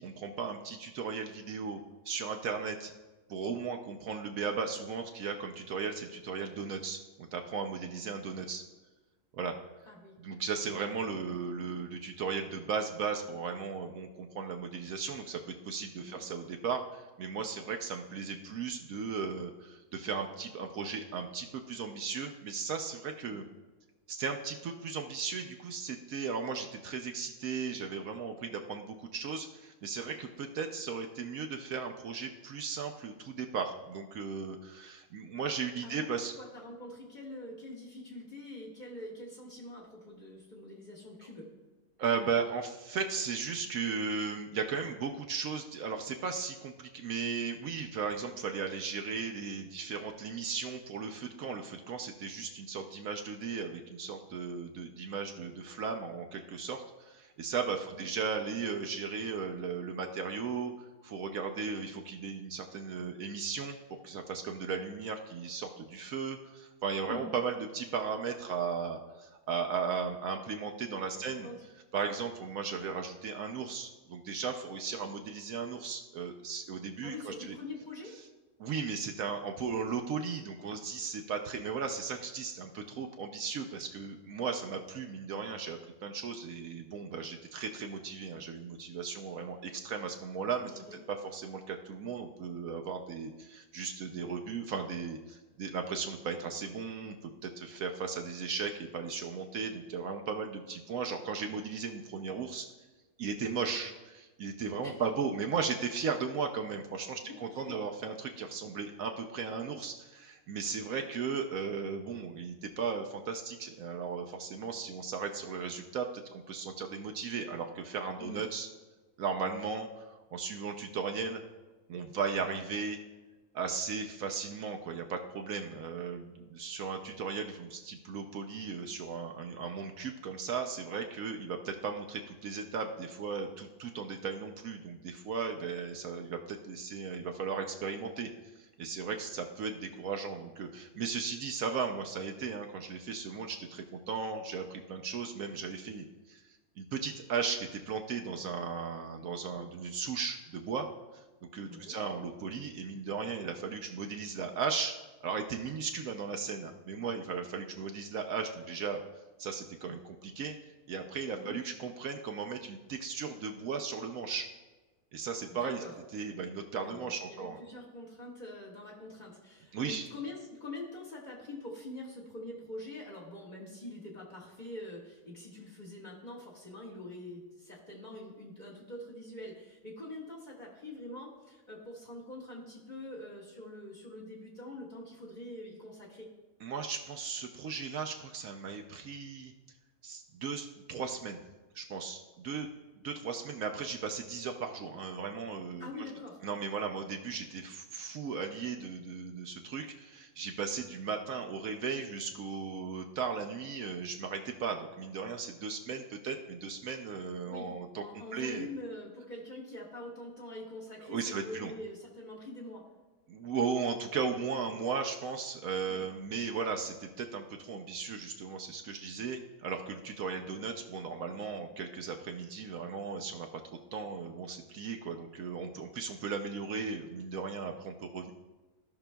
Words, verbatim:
on prend pas un petit tutoriel vidéo sur internet pour au moins comprendre le b a ba. Souvent, ce qu'il y a comme tutoriel, c'est le tutoriel donuts. On t'apprend à modéliser un donuts. Voilà. Ah oui, Donc ça, c'est vraiment le le le tutoriel de base, base pour vraiment, heu, bon, comprendre la modélisation. Donc ça peut être possible de faire mmh, ça au départ, mais moi, c'est vrai que ça me plaisait plus de, heu, de faire un petit un projet un petit peu plus ambitieux. Mais ça, c'est vrai que c'était un petit peu plus ambitieux et du coup, c'était alors moi, j'étais très excité, j'avais vraiment envie d'apprendre beaucoup de choses, mais c'est vrai que peut-être ça aurait été mieux de faire un projet plus simple au tout départ. Donc heu, m moi, j'ai eu ah l'idée parce pourquoi? Tu as rencontré quelles, heu, quelles difficultés et quels quels sentiments à propos de cette modélisation de cubes? Heu, bah, en fait, c'est juste que, mmh, il y a quand même beaucoup de choses d alors c'est pas si compliqué mais oui, par exemple, fallait aller gérer les différentes les missions pour le feu de camp. Le feu de camp, c'était juste une sorte d'image deux D avec une sorte, heu, de d'image de de flamme en quelque sorte et ça, bah, faut Mmh. déjà aller, heu, gérer, heu, le le matériau, faut regarder, heu, il faut qu'il ait une certaine, heu, émission pour que ça fasse comme de la lumière qui sorte du feu. Enfin, il y a vraiment Mmh. pas mal de petits paramètres à à à à implémenter dans la scène. Oui. Par exemple, moi, j'avais rajouté un ours, donc déjà, faut réussir à modéliser un ours. Heu, c au Ah début, oui, quand c'est tes je premiers projets? oui, mais c'était un en po en low poly, donc on se dit: «C'est pas très» mais voilà, c'est ça que je dis, c'était un peu trop ambitieux parce que moi, ça m'a plu, mine de rien, j'ai appris plein de choses et bon, bah, j'étais très, très motivé, hein. J'avais une motivation vraiment extrême à ce moment-là, mais c'est peut-être OK. pas forcément le cas de tout le monde. On peut avoir des juste des rebuts, enfin des des l'impression de pas être assez bon, on peut peut-être faire face à des échecs et pas les surmonter, donc il y a vraiment pas mal de petits points. Genre quand j'ai modélisé mon premier ours, il était moche. Il était vraiment pas beau, mais moi j'étais fier de moi quand même. Franchement, j'étais content OK. d'avoir fait un truc qui ressemblait à peu près à un ours, mais c'est vrai que, heu, bon, il était pas, heu, fantastique. Alors, heu, forcément, si on s'arrête sur le résultat, peut-être qu'on peut se sentir démotivé. Alors que faire un Mmh. donuts, normalement, en suivant le tutoriel, on va y arriver assez facilement, quoi. Il y a pas de problème. Heu, sur un tutoriel comme type low poly, heu, sur un un un monde cube comme ça, c'est vrai qu'il va peut-être pas montrer toutes les étapes, des fois, tout tout en détail non plus. Donc des fois, et beh, ça il va peut-être laisser, heu, il va falloir expérimenter et c'est vrai que ça peut être décourageant donc heu, mais ceci dit, ça va, moi, ça a été, hein. Quand je l'ai fait ce monde, j'étais très content, j'ai appris plein de choses, même j'avais fait une petite hache qui était plantée dans un dans un dans une souche de bois, donc heu, tout Oui. ça en low poly et mine de rien, il a fallu que je modélise la hache. Alors elle était minuscule, hein, dans la scène, hein, mais moi, il fa fallu que je modélise la hache, donc déjà, ça, c'était quand même compliqué et après, il a fallu Mmh. que je comprenne comment mettre une texture de bois sur le manche et ça, c'est pareil, D'accord. c'était, bah, une autre paire Ah de oui, manches donc il y avait encore, hein. plusieurs contraintes, heu, dans la contrainte. Oui. Hem, combien s combien de temps ça t'a pris pour finir ce premier projet? Alors bon, même s'il n'était pas parfait, heu, et que si tu le faisais maintenant, forcément, il aurait certainement une une un tout autre visuel. Mais combien de temps ça t'a pris vraiment, heu, pour se rendre compte un petit peu, heu, sur le sur le débutant, le temps qu'il faudrait, heu, y consacrer? Moi, je pense ce projet-là, je crois que ça m'avait pris s deux trois semaines, je pense. deux deux trois semaines, mais après j'y passais dix heures par jour, hein, vraiment, heu, Ah oui, moi j'étais d'accord. non mais voilà, moi au début j'étais f fou allié de de de ce truc. J'y passais du matin au réveil jusqu'au tard la nuit, heu, je m'arrêtais pas. Donc mine de rien, c'est deux semaines peut-être, mais deux semaines, heu, Oui, en temps en en complet, volume, heu, pour quelqu'un qui a pas autant de temps à y consacrer, oui, ça ça va être plus long. t'aurait, heu, certainement pris des mois. Ou en tout cas au moins un mois je pense, heu, mais voilà, c'était peut-être un peu trop ambitieux justement, c'est ce que je disais. Alors que le tutoriel donuts, bon normalement en quelques après-midi vraiment, si on n'a pas trop de temps, heu, bon c'est plié quoi donc heu, on peut en plus on peut l'améliorer, heu, mine de rien après on peut revenir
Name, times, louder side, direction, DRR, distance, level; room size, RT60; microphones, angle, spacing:
voice 1, 0.0-2.9 3.3-8.6 9.3-9.5 10.2-23.4 24.1-36.3 42.0-60.7 61.0-63.8 64.0-71.5 71.9-77.6 78.6-102.7 103.2-118.7 119.2-121.4 121.9-123.0 123.5-138.3 138.6-146.4 146.8-150.9 151.1-151.2 151.5-154.9 155.2-159.0 159.4-160.5 160.9-164.5 165.1-165.8 166.1-167.6 169.7-170.1 186.6-189.5 190.0-191.4 191.7-192.7 193.0-195.9 196.4-208.0 208.3-208.7 211.0-211.7 213.3-223.5 223.9-228.3, right 5 dB, 70° right, 4 dB, 1.0 m, -36 dB
voice 2, 36.4-41.5 57.8-58.1 67.1-67.3 71.1-71.6 77.0-78.1 90.7-91.0 104.8-105.1 107.2-107.8 118.2-118.4 135.6-135.7 151.6-152.0 161.3-161.6 165.5-165.9 166.8-186.3 195.8-196.4 207.4-207.7 208.0-212.8 215.9-216.1, left 1 dB, 30° left, -4 dB, 1.6 m, -45 dB
15.5 x 5.8 x 2.2 m, 1.2 s
omnidirectional pair, 1.6 m